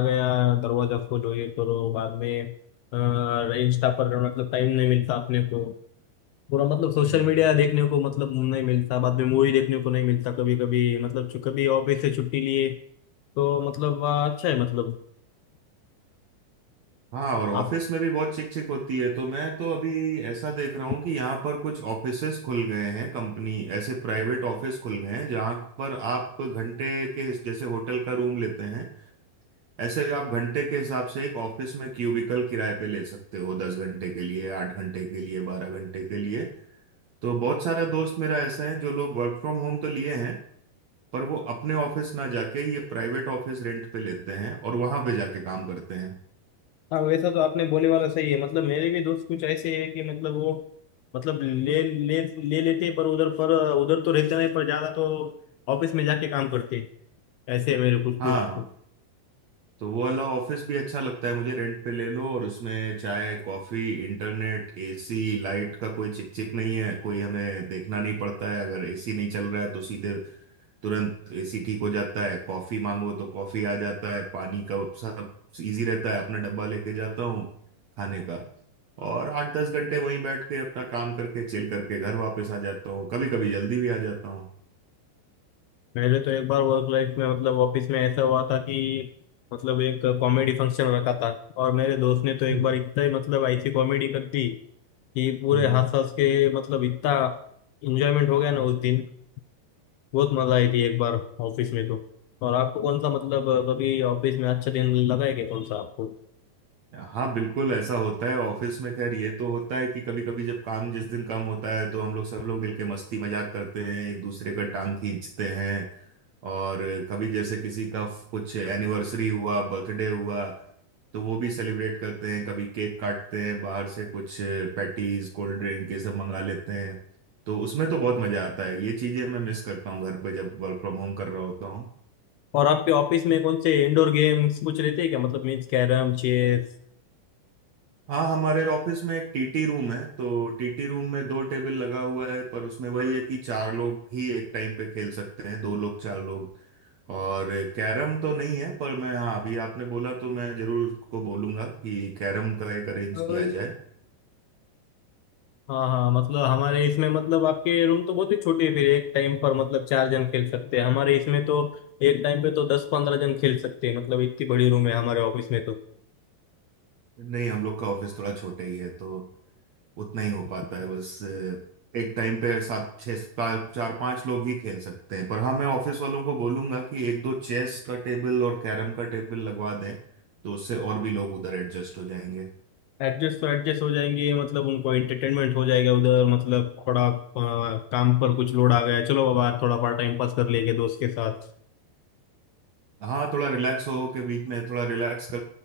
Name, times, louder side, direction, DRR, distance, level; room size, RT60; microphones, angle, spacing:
voice 1, 0.0-2.5 2.9-5.7 6.5-12.8 13.4-15.0 17.5-17.7 46.9-50.7 51.1-55.3 55.7-56.9 57.5-58.4 86.0-89.1 89.5-94.6 95.2-97.4 97.8-99.1 100.1-102.0 102.4-106.1 132.5-136.7 153.1-153.5 155.7-165.8 183.0-191.4, left 11 dB, 75° left, 9 dB, 2.5 m, -24 dB
voice 2, 17.1-28.9 29.8-36.5 37.2-40.4 41.1-46.2 58.2-58.7 59.8-70.3 70.8-75.3 75.5-77.5 78.0-78.4 79.0-84.5 92.5-92.6 95.5-95.8 106.9-115.9 116.4-120.6 121.1-127.0 127.5-131.9 138.1-146.7 147.1-153.7 167.2-169.3 170.0-171.6 171.9-180.0 180.4-182.5 193.0-195.4, right 5 dB, 60° right, 3 dB, 1.9 m, -29 dB
18.0 x 6.9 x 7.2 m, 0.66 s
omnidirectional pair, 5.1 m